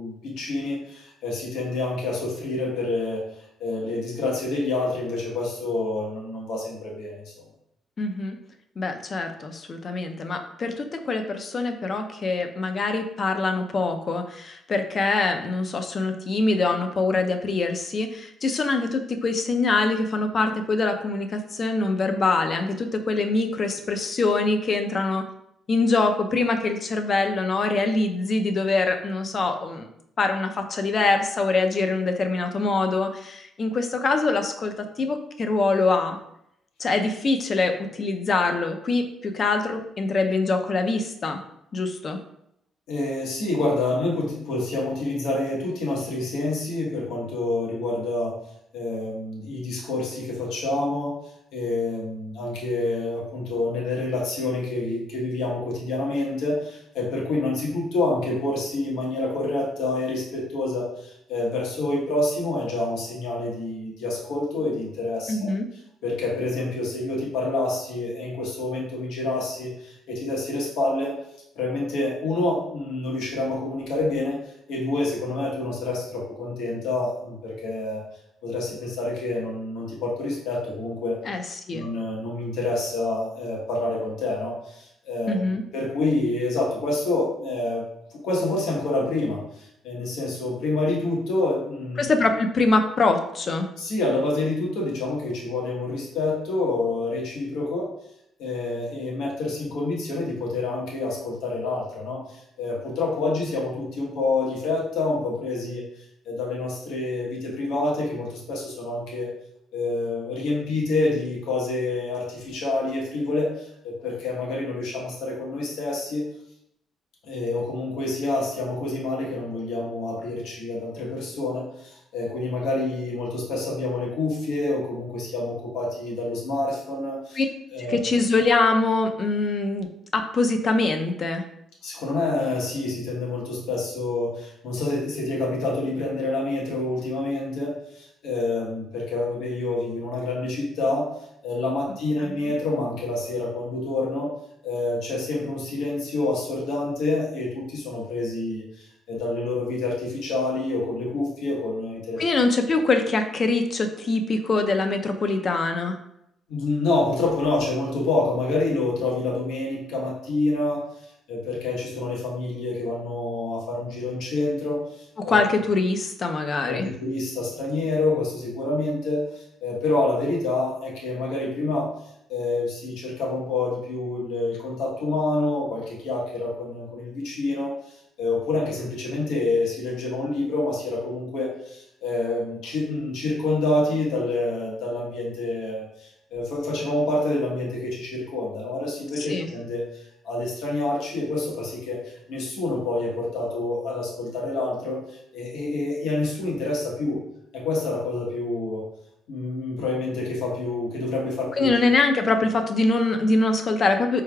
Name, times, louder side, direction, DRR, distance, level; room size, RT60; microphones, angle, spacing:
voice 1, 0.0-3.2 3.6-7.3 42.9-48.4 48.7-51.2 51.5-65.5 66.0-71.1 71.6-74.4 74.7-78.0 78.4-81.2 81.7-85.4 85.7-87.8 88.2-92.1 93.8-97.9 98.4-105.8 106.2-109.3 109.7-116.2 117.2-127.4 127.7-128.0 131.8-141.1 141.4-144.4 144.6-152.2 156.5-160.9 161.3-165.4 166.7-171.9 172.3-177.7 178.2-189.8 190.2-195.0 195.3-197.2 197.5-198.9 199.3-201.7, left 2 dB, 85° left, -3 dB, 1.0 m, -27 dB
voice 2, 8.0-8.4 8.8-25.2 25.7-29.9 30.2-34.7 35.0-36.2 36.8-41.4 41.7-42.2 65.3-65.7 81.3-81.4 81.7-81.9 85.3-85.6 92.0-93.7 127.4-127.5 127.9-131.4 142.2-142.5 152.2-155.9 165.2-166.9 189.2-189.5 201.6-204.2, left 3 dB, 45° left, 6 dB, 0.5 m, -24 dB
4.5 x 3.2 x 2.3 m, 0.77 s
cardioid pair, 90°, 0 cm